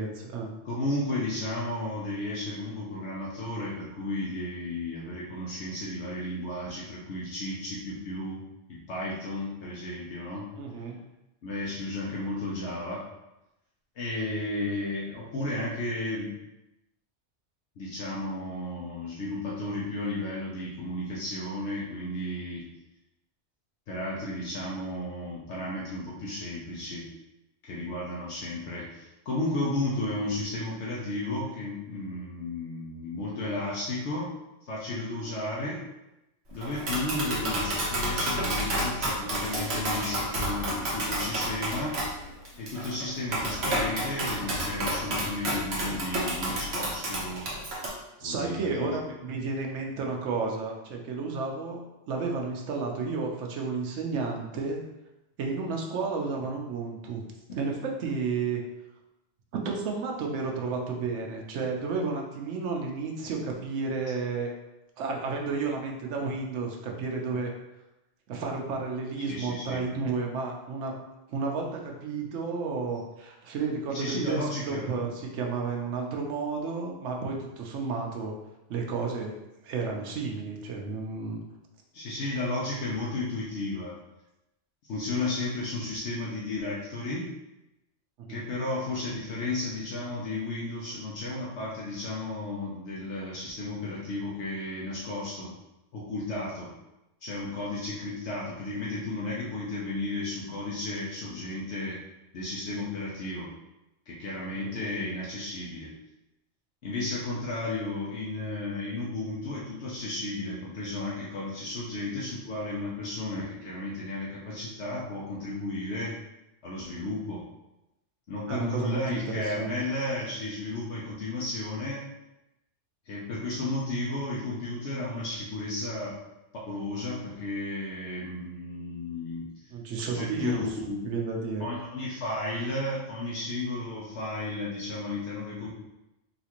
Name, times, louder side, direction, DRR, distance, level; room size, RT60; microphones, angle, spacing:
voice 1, 0.0-0.5 10.6-11.0 46.5-46.6 48.2-51.8 52.1-54.8 55.4-57.2 57.6-58.6 59.5-64.5 65.0-67.5 68.3-70.9 71.3-78.3 78.7-79.4 79.6-81.4 88.2-88.4 104.8-104.9 118.5-119.2 119.5-119.8 129.7-130.7 131.0-131.7, right 4 dB, 85° right, 0 dB, 1.0 m, -32 dB
voice 2, 0.6-8.4 8.7-10.5 11.4-13.0 14.0-16.3 17.8-22.6 23.9-27.1 27.6-34.3 34.6-35.8 36.5-42.0 42.6-47.5 48.2-49.0 69.2-69.8 73.9-74.8 81.9-83.9 84.9-87.3 88.3-95.6 95.9-96.7 97.2-102.0 102.3-103.5 104.1-105.9 106.8-116.2 116.6-117.4 118.3-122.0 123.1-126.2 126.7-129.5 130.1-131.1 131.6-135.7, left 2 dB, 70° left, -5 dB, 0.9 m, -33 dB
Tap, 36.6-47.9, right 1 dB, 60° right, 1.1 m, -30 dB
4.0 x 2.4 x 2.9 m, 0.93 s
omnidirectional pair, 1.2 m